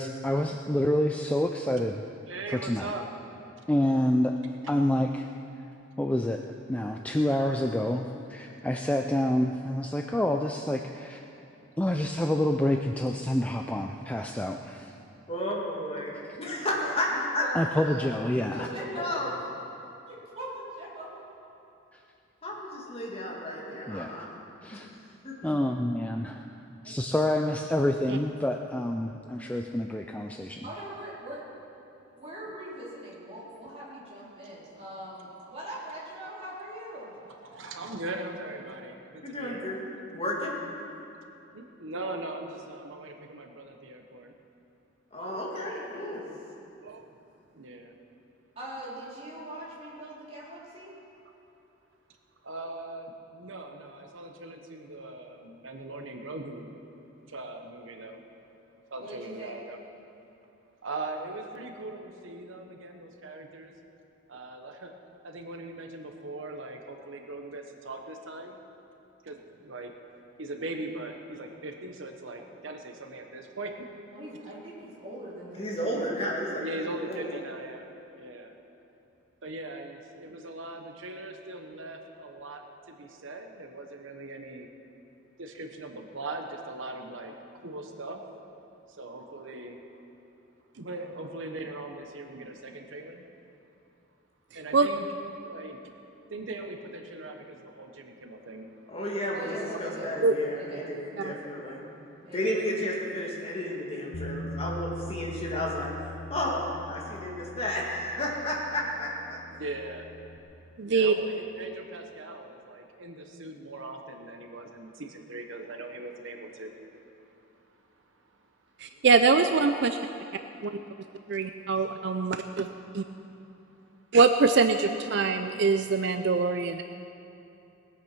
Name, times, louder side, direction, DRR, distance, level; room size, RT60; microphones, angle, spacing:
voice 1, 0.0-2.1 2.5-2.9 3.7-4.3 4.7-5.3 6.0-6.4 6.7-11.2 11.8-14.9 17.5-18.7 23.9-24.3 24.6-24.9 25.4-26.5 26.8-30.6, left 1 dB, 5° left, 3 dB, 0.4 m, -28 dB
voice 2, 2.3-3.1 34.6-34.7 35.2-35.6 37.3-39.7 41.5-44.3 47.5-47.9 52.4-56.7 57.3-58.2 58.9-59.8 60.8-63.7 64.3-64.9 65.2-68.6 69.2-69.9 70.4-73.9 74.3-74.4 76.0-76.2 76.6-77.9 78.1-78.5 79.4-84.7 85.4-88.2 88.9-89.8 90.8-93.2 94.5-95.1 95.4-95.8 96.3-98.7 109.5-110.0 110.8-116.9 120.6-120.8 122.8-123.3, right 2 dB, 75° right, 4 dB, 1.1 m, -40 dB
voice 3, 15.3-17.4 18.4-19.3 22.4-24.3 24.7-24.8 25.2-25.3 39.2-39.8 40.1-40.5 45.1-46.3 75.6-76.6 77.1-77.4 98.9-99.5 99.8-101.8 102.3-105.9 106.3-106.6 106.9-109.4, left 1 dB, 30° left, -3 dB, 2.1 m, -32 dB
voice 4, 16.5-18.2 18.6-19.2 20.1-21.2 25.4-25.5 26.8-26.9 27.9-28.3 30.6-31.4 32.2-37.1 45.2-46.2 48.6-50.9 59.0-59.5 74.1-76.0 99.3-100.2 100.5-101.0 102.3-102.6, right 1 dB, 30° right, -7 dB, 3.6 m, -42 dB
Bass guitar, 104.1-110.4, left 2 dB, 60° left, 1.0 m, -41 dB
voice 5, 110.8-111.1 118.8-120.0 120.6-120.7 121.3-122.7 122.9-123.0 124.1-126.8, right 4 dB, 60° right, 8 dB, 0.4 m, -23 dB
20.0 x 8.7 x 6.0 m, 2.9 s
head